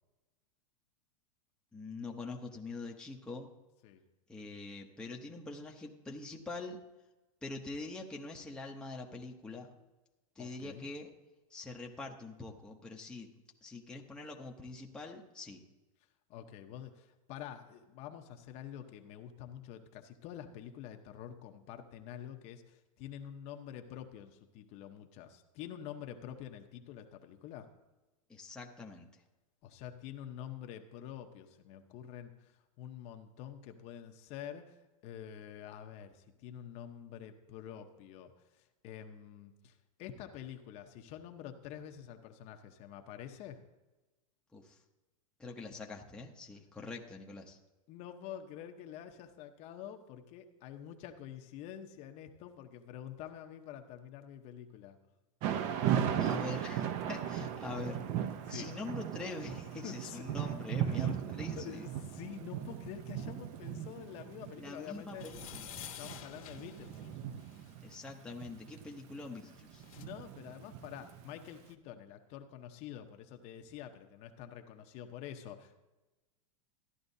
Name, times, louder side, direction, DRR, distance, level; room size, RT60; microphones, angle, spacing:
voice 1, 1.7-3.5 4.3-6.8 7.4-9.7 10.4-11.1 11.5-13.3 13.6-15.6 28.3-29.1 44.5-44.8 45.4-47.6 56.2-58.0 58.5-61.9 64.6-65.9 67.8-69.8, left 3 dB, 5° left, -1 dB, 0.8 m, -44 dB
voice 2, 10.4-10.9 16.3-27.7 29.6-43.6 47.9-55.0 57.4-57.5 58.4-58.7 59.8-60.2 60.8-61.3 61.6-65.3 65.7-67.2 69.9-75.8, left 10 dB, 40° left, 6 dB, 0.8 m, -47 dB
Thunder / Rain, 55.4-71.4, right 9 dB, 40° right, 0.7 m, -37 dB
sound 1, 65.1-67.7 69.4-69.5 69.7-70.0, left 11 dB, 80° left, 1.4 m, -49 dB
14.0 x 11.0 x 2.7 m, 1.1 s
supercardioid pair, 150°, 18 cm